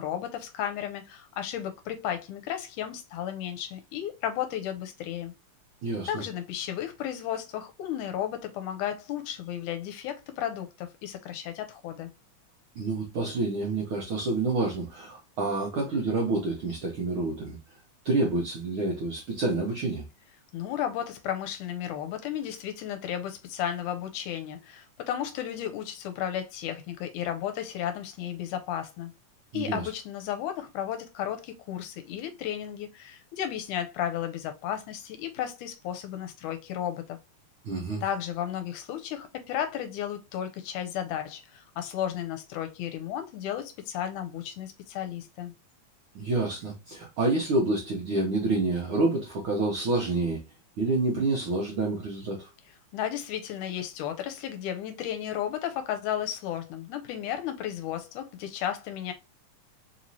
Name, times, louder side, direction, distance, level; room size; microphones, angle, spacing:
voice 1, 0.0-5.3 6.1-12.1 20.5-29.1 29.5-37.2 38.0-45.5 52.9-59.1, left 10 dB, 85° left, 2.1 m, -34 dB
voice 2, 12.8-17.6 18.0-20.0 29.5-29.8 37.6-38.0 46.1-50.4 50.8-52.5, right 2 dB, 80° right, 1.1 m, -28 dB
4.7 x 3.0 x 2.7 m
omnidirectional pair, 3.6 m